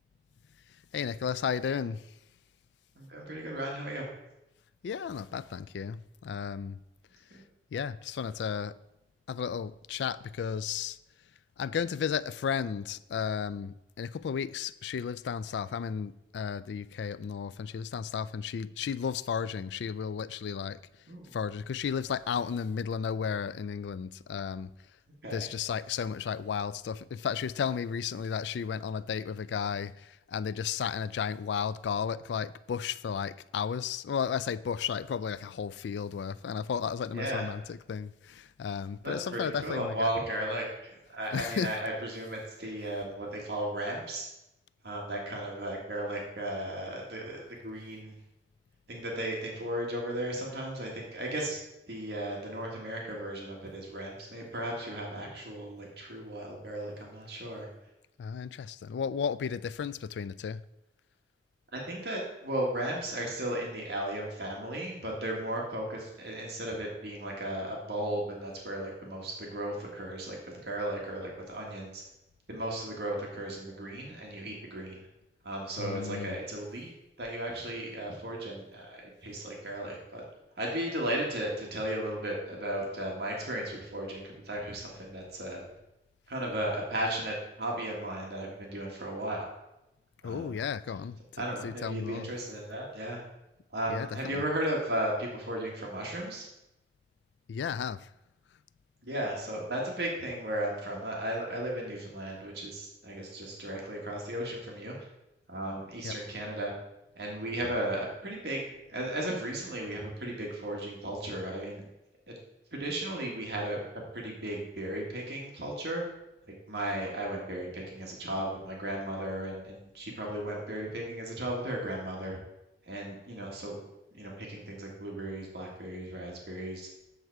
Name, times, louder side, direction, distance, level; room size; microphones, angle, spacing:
voice 1, 0.9-2.0 4.8-6.8 7.7-8.8 9.3-11.0 11.6-20.8 21.3-24.7 25.3-40.1 41.3-41.7 58.2-60.6 75.8-76.3 90.2-92.3 93.9-94.4 97.5-98.1 106.0-106.2, left 7 dB, 80° left, 0.3 m, -34 dB
voice 2, 3.0-4.1 7.3-7.4 21.1-21.2 25.2-25.5 37.1-37.5 39.0-44.3 44.8-48.2 48.9-51.6 51.9-57.7 61.7-72.0 72.5-75.0 75.4-76.9 77.2-80.2 80.6-85.7 86.3-89.5 90.2-90.5 91.4-93.2 93.7-96.5 99.0-105.0 105.5-106.7 107.2-111.8 112.3-112.4 112.7-113.8 114.1-116.0 116.5-122.4 122.8-123.8 124.1-126.9, right 1 dB, 65° right, 1.7 m, -35 dB
7.9 x 6.7 x 4.6 m
head